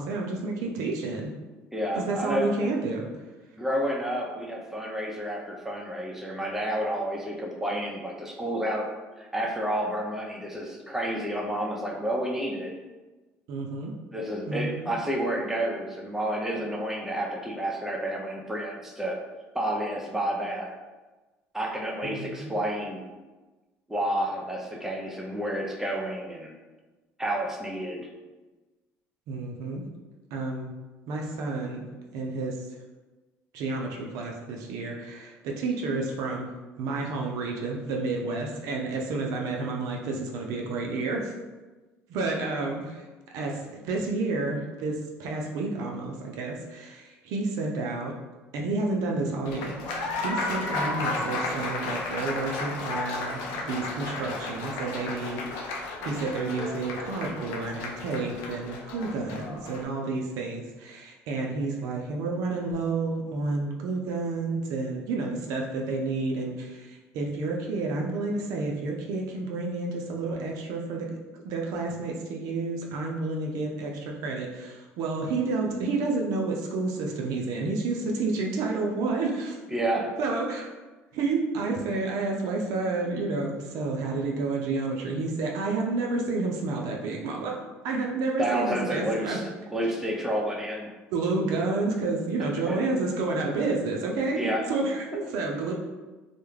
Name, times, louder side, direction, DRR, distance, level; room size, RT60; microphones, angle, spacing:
voice 1, 0.0-1.3 1.9-3.1 13.5-13.9 14.5-14.9 22.1-22.5 29.3-29.8 30.3-30.7 31.1-31.9 32.1-32.6 33.5-36.5 36.8-41.3 42.1-43.0 43.3-48.1 48.5-55.4 56.0-71.2 71.4-79.6 80.2-80.7 81.1-87.6 87.8-89.4 91.1-94.4 94.7-95.7, right 3 dB, 75° right, 0 dB, 0.4 m, -30 dB
voice 2, 1.7-2.5 3.6-8.9 9.2-12.7 14.1-19.2 19.5-20.8 21.5-23.1 23.9-26.5 27.2-28.1 79.7-80.1 88.4-90.9 92.7-92.8 94.3-94.7, right 1 dB, 5° right, -1 dB, 0.5 m, -30 dB
Applause, 49.5-59.9, left 2 dB, 80° left, 0.4 m, -33 dB
2.2 x 2.0 x 3.1 m, 1.2 s
supercardioid pair, 75°, 6 cm